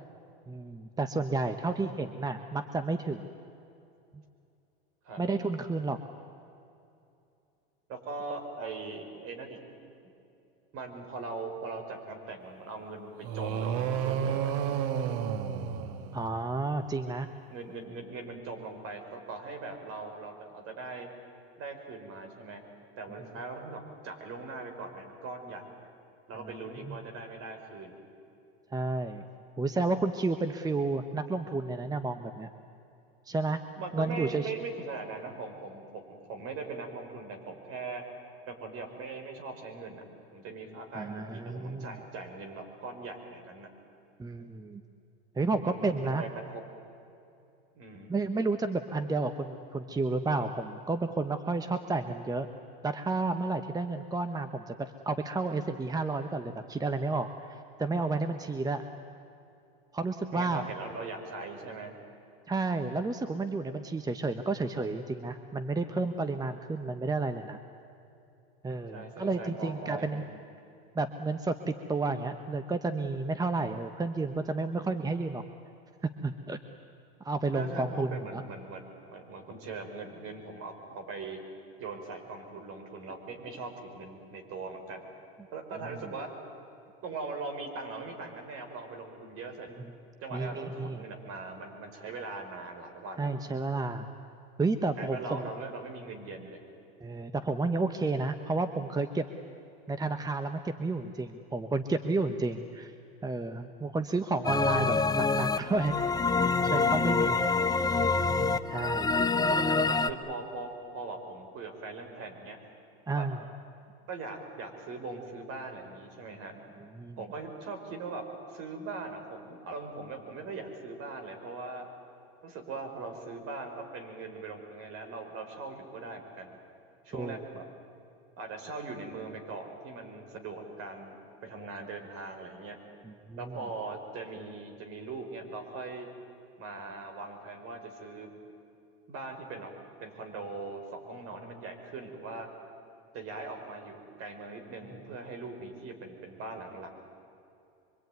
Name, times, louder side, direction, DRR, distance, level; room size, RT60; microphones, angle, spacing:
voice 1, 0.5-3.2 5.2-6.0 16.1-17.3 26.8-27.0 28.7-29.2 29.6-32.5 33.3-33.6 33.9-34.5 40.9-42.0 44.2-44.8 45.4-46.2 48.1-52.5 52.8-58.9 59.9-60.7 62.5-67.6 68.6-70.2 70.9-75.4 76.2-76.6 77.2-78.4 90.3-91.0 93.2-94.0 94.6-95.5 97.0-99.2 99.9-102.9 103.2-105.9 106.6-107.5 108.7-109.1 113.1-113.4 117.0-117.2 127.1-127.4 133.1-133.5, right 3 dB, 10° right, 9 dB, 1.1 m, -31 dB
voice 2, 1.5-2.0 5.0-5.2 7.9-9.6 10.7-14.5 17.5-21.1 21.6-22.6 23.0-25.9 26.3-28.0 33.7-38.0 38.5-40.0 40.3-43.7 45.6-46.6 47.7-48.1 60.3-61.9 68.9-70.3 77.5-81.4 81.8-85.0 85.5-86.3 87.0-89.7 90.2-93.3 95.0-96.6 106.9-107.8 109.5-112.6 113.2-113.3 114.1-116.6 117.2-121.9 122.4-126.6 127.0-127.6 128.4-131.2 131.4-132.8 133.4-136.1 136.6-138.3 139.1-139.7 140.0-142.5 143.1-147.0, right 3 dB, 50° right, 5 dB, 5.4 m, -41 dB
sound 1, 13.2-16.6, right 8 dB, 65° right, 1.5 m, -31 dB
sound 2, 104.4-110.1, left 4 dB, 10° left, 0.9 m, -26 dB
24.5 x 24.0 x 9.4 m, 2.7 s
supercardioid pair, 110°, 30 cm